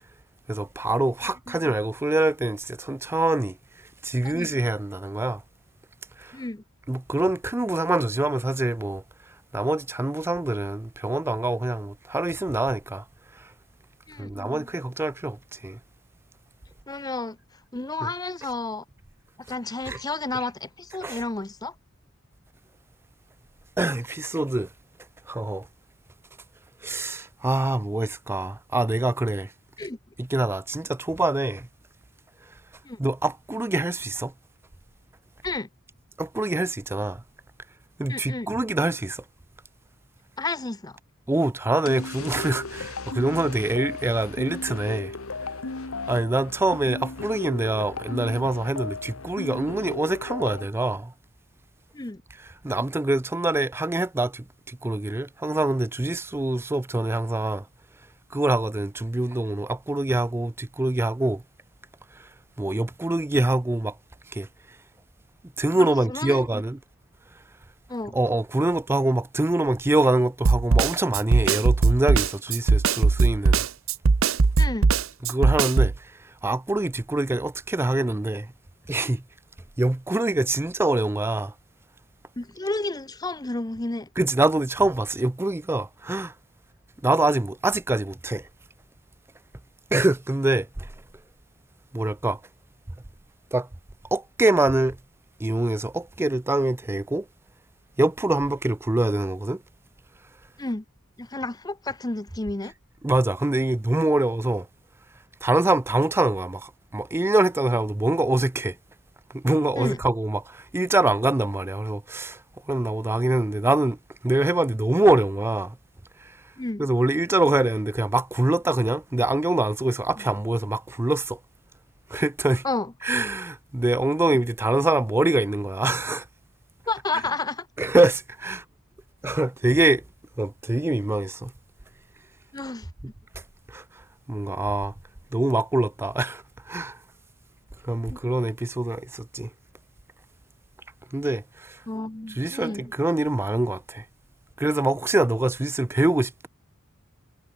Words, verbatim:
그래서 바로 확 하지 말고 훈련할 때는 진짜 천천히 지그시 해야 한다는 거야. 음, 뭐 그런 큰 부상만 조심하면 사실 뭐 나머지 잔 부상들은 병원도 안 가고 그냥 뭐 하루 있으면 나가니까 음, 나머지 음. 크게 걱정할 필요 없지. 그러면 응. 운동하면서 약간 제일 기억에 남았던 에피소드 이런 거 있어? 에피소드. 어. 아, 뭐가 있을까? 아, 내가 그래. 있긴 하다. 진짜 초반에 응, 너 앞구르기 할 수 있어? 응, 앞구르기 할 수 있잖아. 근데 응, 응. 뒷구르기도 할 수 있어. 할 수 있어. 오, 잘하네. 그 정도면, 그 정도면 되게 엘, 약간 엘리트네. 아니, 난 처음에 앞구르기는 내가 옛날에 해봐서 했는데 뒷구르기가 은근히 어색한 거야, 내가. 응, 근데 아무튼 그래서 첫날에 하긴 했다, 뒷, 뒷구르기를. 항상 근데 주짓수 수업 전에 항상 그걸 하거든. 준비 운동으로 앞구르기 하고 뒷구르기 하고 뭐 옆구르기 하고 막 이렇게 아, 등으로만 그러는, 기어가는 어, 어, 어, 구르는 것도 하고 막 등으로만 기어가는 것도 하고 막 엄청 많이 해. 여러 동작이 있어. 주짓수에서 주로 쓰이는 응, 그걸 하는데 아, 앞구르기 뒷구르기까지 어떻게든 하겠는데 옆구르기가 진짜 어려운 거야. 꾸르기는 처음 들어보긴 해. 그치, 나도 근데 처음 봤어. 옆구르기가 나도 아직 못 아직까지 못해. 근데 뭐랄까 딱 어깨만을 이용해서 어깨를 땅에 대고 옆으로 한 바퀴를 굴러야 되는 거거든. 응, 약간 낙법 같은 느낌이네. 맞아. 근데 이게 너무 어려워서 다른 사람 다 못하는 거야. 막, 막 일 년 했다는 사람도 뭔가 어색해. 뭔가 응, 어색하고 막 일자로 안 간단 말이야. 그래서 어렵나 보다 하긴 했는데 나는 내가 해봤는데 너무 어려운 거야. 응, 그래서 원래 일자로 가야 되는데 그냥 막 굴렀다 그냥. 근데 안경도 안 쓰고 있어. 앞이 안 보여서 막 굴렀어. 그랬더니 어. 내 엉덩이 밑에 다른 사람 머리가 있는 거야. 그래서 되게 어, 되게 민망했어. 뭔가 아 너무 막 굴렀다. 그런 뭐 그런 에피소드가 있었지. 근데 어, 주짓수 할 때 응. 그런 일은 많은 것 같아. 그래서 막 혹시나 너가 주짓수를 배우고 싶다.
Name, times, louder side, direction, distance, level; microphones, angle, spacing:
voice 1, 0.5-3.5 4.0-5.4 6.2-6.3 6.9-9.0 9.5-13.0 14.2-15.4 15.6-15.8 18.0-18.1 19.9-20.0 21.0-21.2 23.8-24.7 25.3-25.6 26.8-29.5 30.2-31.7 33.0-34.3 36.2-37.2 38.0-39.2 41.3-45.1 46.1-51.1 52.6-57.6 58.3-61.4 62.6-63.9 64.3-64.5 65.6-66.8 68.1-73.6 75.2-75.9 76.4-78.5 78.9-79.2 79.8-81.5 84.2-86.3 87.0-88.4 89.9-90.9 91.9-92.4 93.5-93.7 94.1-95.0 95.4-97.2 98.0-99.6 103.0-104.7 105.4-108.7 109.3-112.4 112.7-114.0 114.2-115.7 116.8-121.4 122.1-122.6 123.0-126.2 127.8-128.6 129.2-130.0 130.4-131.5 133.7-133.8 134.3-134.9 135.3-136.4 136.7-137.0 137.8-139.5 141.1-141.8 142.3-144.0 144.6-146.5, right 2 dB, 10° right, 0.4 m, -24 dB
voice 2, 6.3-6.6 14.1-14.7 16.9-17.4 17.7-18.8 19.5-21.7 29.8-30.0 32.8-33.0 35.4-35.7 38.1-38.5 40.4-41.0 51.9-52.2 65.8-66.6 67.9-68.2 74.6-74.9 82.4-84.1 100.6-100.8 101.2-102.7 109.8-110.0 116.6-116.9 120.2-120.3 122.6-122.9 126.9-127.7 132.5-132.9 138.1-138.2 141.9-142.8, left 2 dB, 20° left, 0.8 m, -31 dB
sound 1, 41.8-50.6, left 3 dB, 85° left, 1.5 m, -35 dB
Snare drum, 70.4-76.0, right 4 dB, 70° right, 0.7 m, -19 dB
head